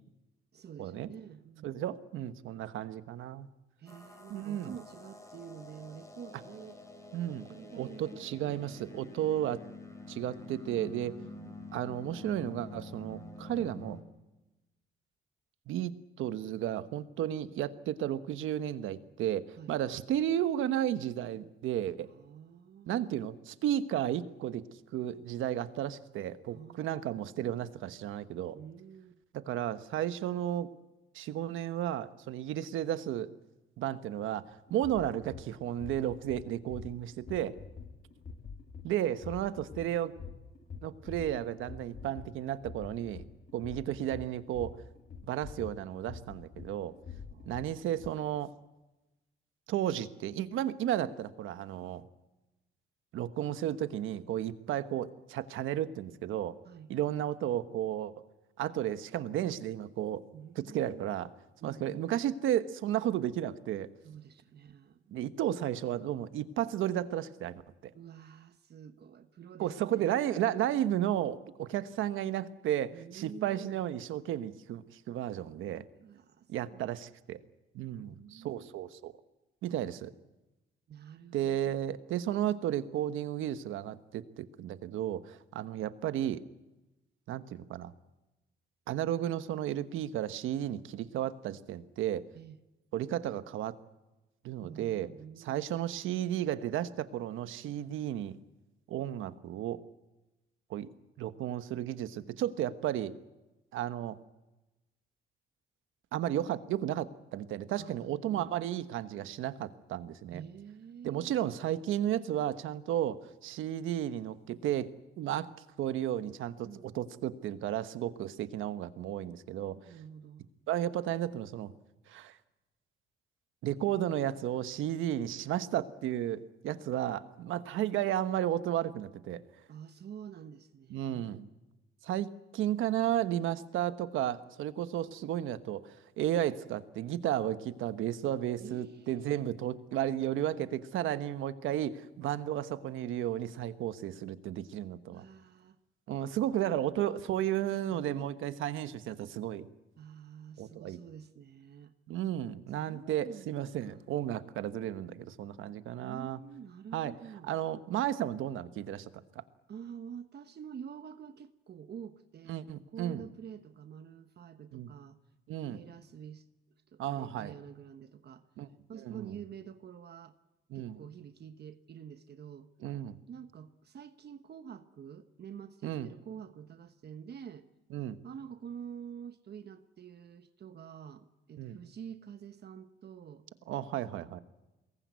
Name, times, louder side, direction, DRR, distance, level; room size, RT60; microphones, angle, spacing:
voice 1, 0.5-1.7 3.8-6.8 7.3-8.8 11.0-11.6 19.6-19.7 22.0-23.2 26.5-27.7 28.5-29.2 47.3-47.5 56.6-56.9 60.3-61.0 61.6-62.1 64.0-65.2 67.9-70.1 72.9-73.8 76.0-76.9 78.0-78.7 80.9-82.0 92.3-92.6 94.6-95.6 107.8-108.5 110.3-111.4 116.6-117.0 119.8-120.5 129.7-131.4 138.6-139.4 145.1-145.8 147.9-148.2 150.0-151.9 152.7-154.1 156.0-157.5 159.7-165.2 165.7-166.5 166.9-168.5 168.9-170.4 170.7-172.7 173.3-177.6 178.2-183.5 184.2-184.4, right 8 dB, 55° right, 10 dB, 1.2 m, -48 dB
voice 2, 1.6-3.5 4.3-4.7 7.1-7.5 7.8-9.6 10.1-11.1 11.7-14.0 15.7-22.1 22.9-24.6 24.9-28.6 29.3-30.7 31.1-33.3 33.8-37.5 38.8-40.1 40.8-43.2 43.5-44.7 45.3-46.9 47.5-48.5 49.7-52.1 53.1-56.5 56.9-58.1 58.6-60.2 60.5-61.3 61.6-63.9 65.1-67.9 69.6-75.8 76.5-77.4 77.7-79.1 79.6-80.1 81.3-86.4 87.3-87.9 88.9-92.2 92.9-93.7 94.4-95.1 95.4-98.4 98.9-99.8 100.7-100.9 101.2-103.1 103.7-104.2 106.1-110.4 111.0-114.9 115.2-115.5 115.8-116.7 116.9-119.8 120.7-121.7 122.1-122.4 123.6-129.4 130.9-131.5 132.0-145.2 146.1-149.7 150.6-151.0 152.1-156.4 156.9-157.1 157.4-159.1 159.3-159.4 162.5-163.2 164.7-164.9 165.5-165.8 167.0-167.5 168.6-168.7 169.1-169.3 170.7-171.0 172.8-173.2 175.8-176.1 177.9-178.2 181.6-181.8 183.7-184.4, right 11 dB, 85° right, 12 dB, 1.2 m, -33 dB
sound 1, 3.9-14.0, left 2 dB, 15° left, 4.2 m, -48 dB
sound 2, 34.5-48.1, left 5 dB, 45° left, 2.3 m, -47 dB
23.0 x 19.5 x 9.5 m, 1.0 s
cardioid pair, 90°, 20 cm